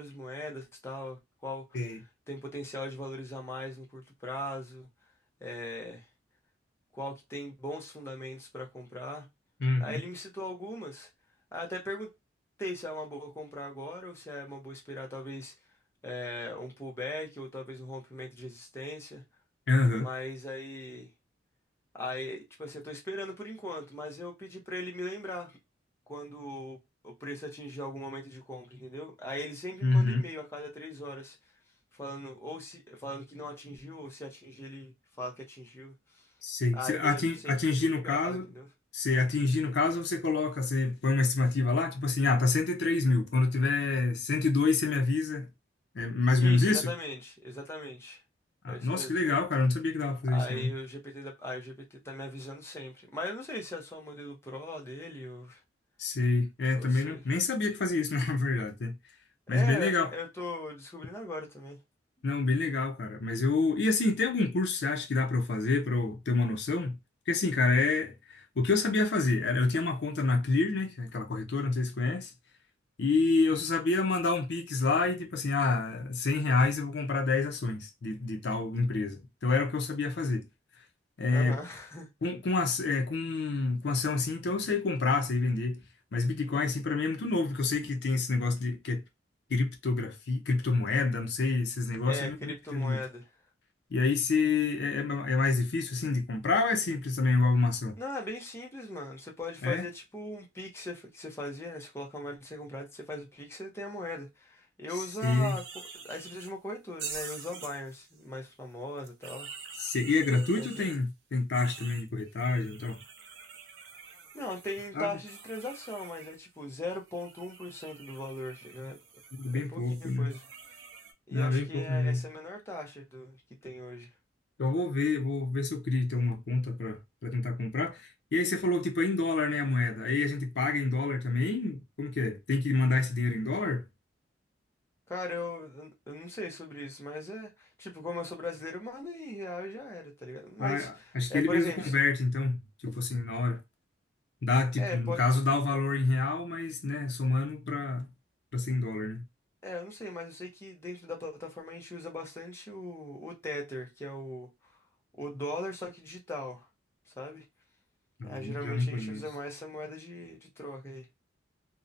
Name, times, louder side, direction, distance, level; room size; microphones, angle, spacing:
voice 1, 0.0-1.9 2.3-4.9 5.4-6.1 6.9-9.3 9.8-11.1 11.5-12.1 12.6-15.5 16.0-19.2 19.9-21.1 21.9-25.6 26.1-26.8 27.0-31.4 31.9-36.3 36.7-37.5 37.8-38.6 46.4-48.2 48.7-49.1 50.3-55.6 56.8-57.2 59.5-61.8 81.3-82.1 92.0-93.3 98.0-109.5 110.5-110.9 114.3-119.0 119.5-120.4 120.7-120.8 121.3-123.4 123.6-124.1 135.1-141.0 141.3-141.9 144.8-145.2 149.6-154.5 155.2-156.7 157.1-157.4 158.2-161.1, left 1 dB, 15° left, 0.6 m, -39 dB
voice 2, 9.6-10.0 19.7-20.1 29.8-30.2 36.4-38.5 38.9-45.5 45.9-46.9 48.6-50.7 56.0-58.9 59.5-60.1 62.2-67.0 67.3-72.3 73.0-80.5 81.2-81.6 82.2-85.8 86.1-89.0 89.5-93.0 93.9-98.0 99.6-99.8 105.2-105.5 109.8-113.0 114.9-115.1 119.4-120.3 121.3-122.2 124.6-128.0 128.3-133.8 140.6-142.6 142.8-143.6 144.4-148.1 148.5-149.2 158.2-159.2, left 3 dB, 60° left, 0.5 m, -28 dB
sound 1, 105.2-106.5 107.0-108.1 109.0-111.0 111.5-116.4 116.9-121.1, right 6 dB, 70° right, 0.5 m, -46 dB
2.6 x 2.1 x 2.5 m
head